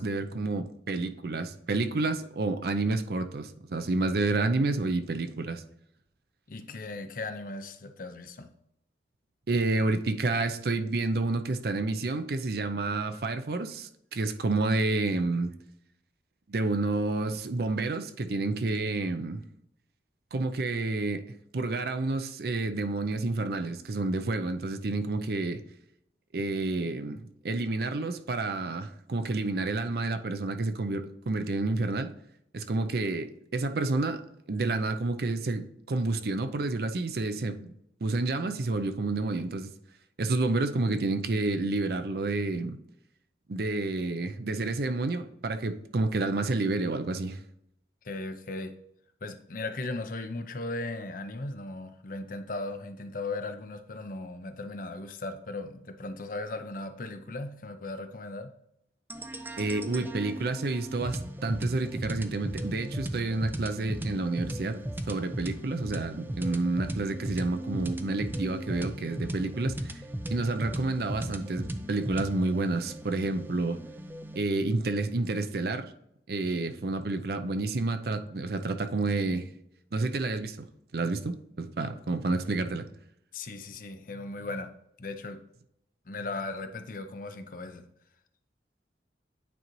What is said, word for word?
de ver como películas, películas o animes cortos. O sea, soy más de ver animes o y películas. ¿Y qué, qué animes te te has visto? Eh, ahorita estoy viendo uno que está en emisión que se llama Fire Force, que es como de, mm, de unos bomberos que tienen que mm, como que purgar a unos eh, demonios infernales que son de fuego. Entonces tienen como que eh, eliminarlos para como que eliminar el alma de la persona que se convier- convirtió en infernal. Es como que esa persona de la nada como que se combustionó, por decirlo así, y se, se puso en llamas y se volvió como un demonio. Entonces, estos bomberos como que tienen que liberarlo de, de, de ser ese demonio para que como que el alma se libere o algo así. Ok, ok. Pues mira que yo no soy mucho de animes, no lo he intentado, he intentado ver algunos, pero no me ha terminado de gustar. Pero de pronto sabes alguna película que me puedas recomendar. Eh, uy, películas he visto bastantes ahorita recientemente. De hecho, estoy en una clase en la universidad sobre películas, o sea, en una clase que se llama como una electiva que veo que es de películas y nos han recomendado bastantes películas muy buenas. Por ejemplo, eh, Intele- Interestelar eh, fue una película buenísima, tra- o sea, trata como de... No sé si te la hayas visto. ¿Te la has visto? Pues pa- como para no explicártela. Sí, sí, sí, es muy buena. De hecho, me la he repetido como cinco veces.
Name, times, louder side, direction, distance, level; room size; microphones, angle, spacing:
voice 1, 0.0-5.6 9.5-15.5 16.5-19.4 20.3-21.2 21.5-25.6 26.3-32.1 32.5-37.7 38.0-39.7 40.2-42.8 43.5-47.4 59.6-69.9 70.3-73.8 74.4-75.9 76.3-79.5 79.9-80.7 80.9-82.9, right 2 dB, 60° right, 0.5 m, -29 dB
voice 2, 6.5-8.5 48.0-48.7 49.2-58.5 83.3-84.7 85.0-85.4 86.1-87.9, left 2 dB, 50° left, 0.6 m, -37 dB
sound 1, 59.1-74.5, right 1 dB, 10° right, 0.4 m, -37 dB
9.1 x 3.9 x 3.1 m
head